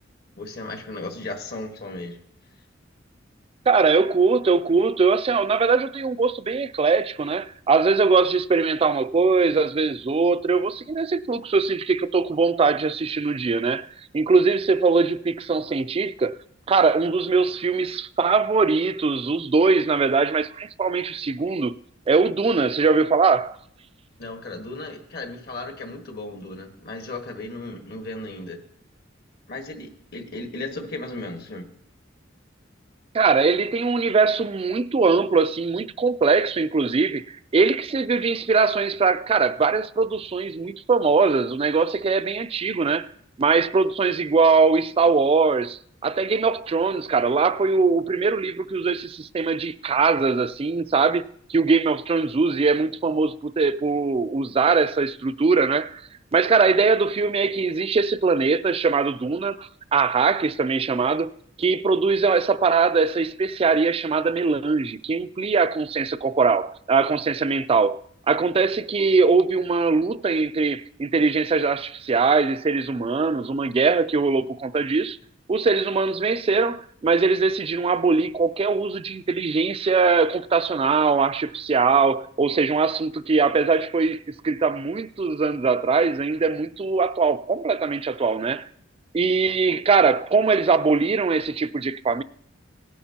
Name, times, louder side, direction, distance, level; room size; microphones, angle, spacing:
voice 1, 0.4-2.2 24.2-28.6 29.5-31.7, left 2 dB, 55° left, 1.6 m, -35 dB
voice 2, 3.7-13.9 14.1-16.3 16.7-21.7 22.1-23.6 33.1-43.1 43.4-56.0 56.3-61.3 61.6-68.0 68.3-75.2 75.5-88.6 89.1-92.2, right 4 dB, 30° right, 0.3 m, -21 dB
18.0 x 10.0 x 2.9 m
head